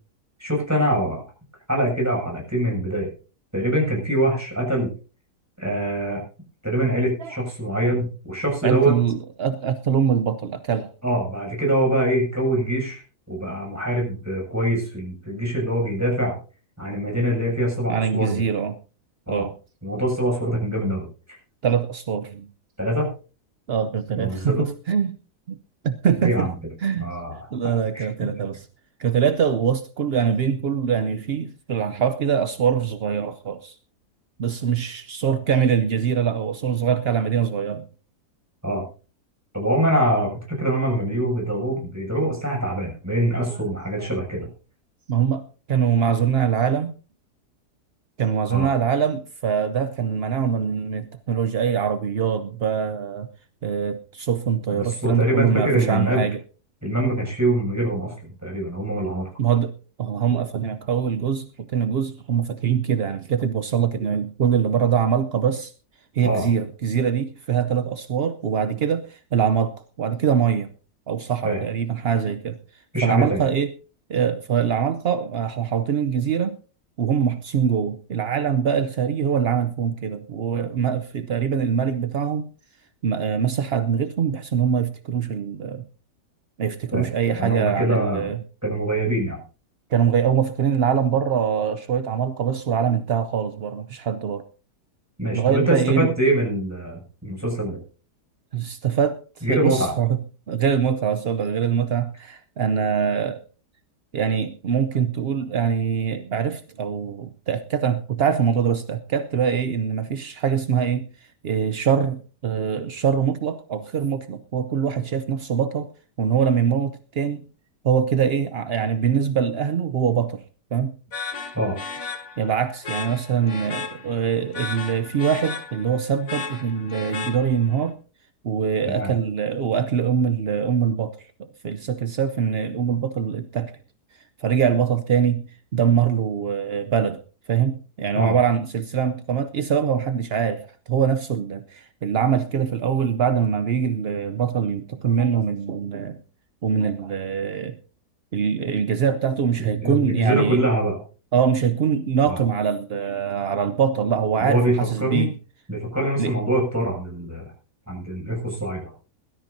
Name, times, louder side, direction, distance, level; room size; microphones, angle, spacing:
voice 1, 0.4-1.2 1.7-3.1 3.5-4.9 5.6-6.2 6.6-9.0 11.0-16.4 16.8-18.4 19.3-19.5 19.8-21.4 22.8-23.1 24.1-24.7 26.2-26.5 27.0-27.5 27.9-28.3 38.6-38.8 39.5-44.5 48.5-48.7 54.8-56.3 56.8-58.1 58.4-59.3 66.2-66.5 71.4-71.6 72.9-73.4 86.9-87.1 87.4-88.3 88.6-89.4 95.2-97.8 99.4-99.9 121.5-121.7 128.9-129.1 138.2-138.3 149.6-151.0 152.3-152.4 154.4-155.3 155.7-157.4 157.9-158.9, right 1 dB, 10° right, 7.0 m, -24 dB
voice 2, 8.6-10.9 17.9-18.8 19.3-19.5 21.6-22.5 23.7-25.2 25.5-25.6 25.8-26.5 26.8-27.1 27.5-28.7 29.0-33.8 34.4-37.8 43.4-43.7 44.0-44.1 45.1-45.4 45.7-46.9 48.2-53.3 53.6-56.4 59.4-59.7 60.0-65.7 66.1-70.7 71.1-73.7 74.1-76.6 77.0-82.5 83.0-85.9 86.6-88.4 89.9-94.4 95.3-96.1 98.5-100.2 100.5-103.4 104.1-115.9 116.2-117.5 117.8-120.4 120.7-120.9 122.4-128.0 128.4-133.7 134.1-137.2 137.5-146.2 146.6-147.8 148.3-150.6 151.3-155.3 156.2-156.3, right 8 dB, 55° right, 0.7 m, -23 dB
sound 1, 121.1-127.8, left 5 dB, 45° left, 1.9 m, -35 dB
21.5 x 13.5 x 2.7 m
omnidirectional pair, 1.8 m